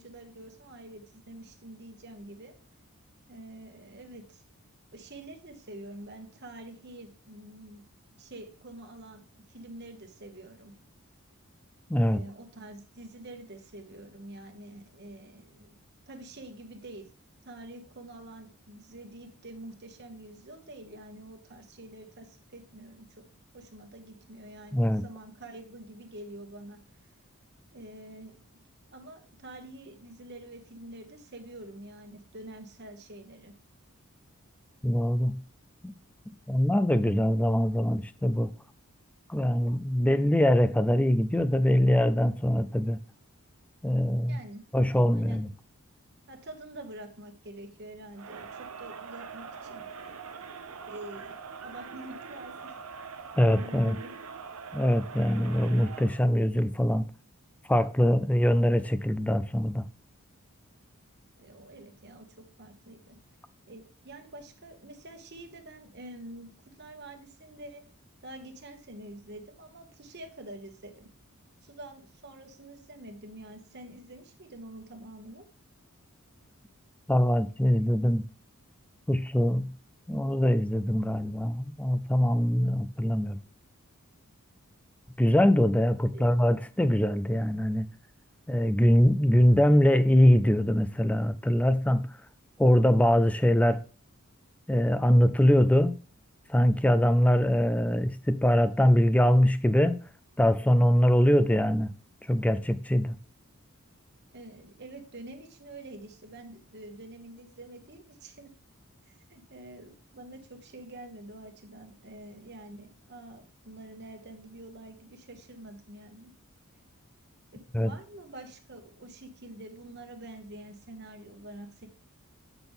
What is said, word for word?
görsem ay evet izlemiştim diyeceğim gibi. Ee, evet. Şeyleri de seviyorum ben. Tarihi şey konu alan filmleri de seviyorum. Evet. Ee, o tarz dizileri de seviyorum yani. E, tabii şey gibi değil. Tarihi konu alan dizi deyip de Muhteşem Yüzyıl değil yani. O tarz şeyleri tasvip etmiyorum. Çok hoşuma da gitmiyor yani. Evet. Zaman kaybı gibi geliyor bana. Ee, ama tarihi dizileri ve filmleri de seviyorum yani. Dönemsel şeyleri. Doğru. Onlar da güzel zaman zaman işte bu. Yani belli yere kadar iyi gidiyor da belli yerden sonra tabii e, Yani hoş olmuyor. öyle ha, tadını da bırakmak gerekiyor herhalde. Çok da uzatmak için e, bakmamak lazım. Evet, evet. Evet yani bu Muhteşem Yüzyıl falan farklı yönlere çekildi daha sonra da. E, o, evet ya o çok farklıydı. E, yani başka mesela şeyi de ben e, Kurtlar Vadisi'nde daha geçen sene izledim ama Pusu'ya kadar izledim. Pusu'dan sonrasını izlemedim yani. Sen izlemiş miydin onun tamamını? Davacını izledim. Pusu. Onu da izledim galiba. Ama tamamını hatırlamıyorum. Güzeldi o da ya. Kurtlar Vadisi de güzeldi yani. Hani e, gün, gündemle iyi gidiyordu mesela. Hatırlarsan orada bazı şeyler e, anlatılıyordu. Sanki adamlar e, istihbarattan bilgi almış gibi daha sonra onlar oluyordu yani. Çok gerçekçiydi. Ee, Evet dönem için öyleydi işte. Ben e, döneminde izlemediğim için e, bana çok şey gelmedi o açıdan. E, yani aa, bunları nereden biliyorlar gibi şaşırmadım yani. E, Evet. Var mı başka o şekilde bunlara benzeyen senaryo olarak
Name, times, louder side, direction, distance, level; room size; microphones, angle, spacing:
voice 1, 0.0-2.5 3.3-4.4 4.9-7.8 8.2-9.2 9.5-10.7 12.1-15.7 16.1-17.1 17.4-23.2 23.5-26.8 27.7-28.4 28.9-33.5 44.3-44.6 45.1-45.4 46.3-50.2 50.9-51.4 51.6-52.7 53.5-54.1 61.4-63.2 63.7-66.5 66.8-67.8 68.2-71.1 71.6-75.4 86.1-86.2 104.3-108.5 109.1-116.3 117.5-121.9, right 1 dB, 50° right, 1.3 m, -46 dB
voice 2, 11.9-12.3 24.7-25.0 34.8-35.4 36.5-38.5 39.3-43.0 43.8-44.4 44.7-45.5 53.4-54.0 54.7-57.1 57.7-59.9 77.1-78.3 79.1-79.7 80.1-83.4 85.2-87.9 88.5-92.1 92.6-93.8 94.7-96.0 96.5-100.0 100.4-101.9 102.2-103.2 117.7-117.9, equal, 5° left, 0.4 m, -23 dB
Crowd, 48.2-56.3, right 5 dB, 80° right, 0.8 m, -43 dB
8.7 x 6.0 x 3.6 m
head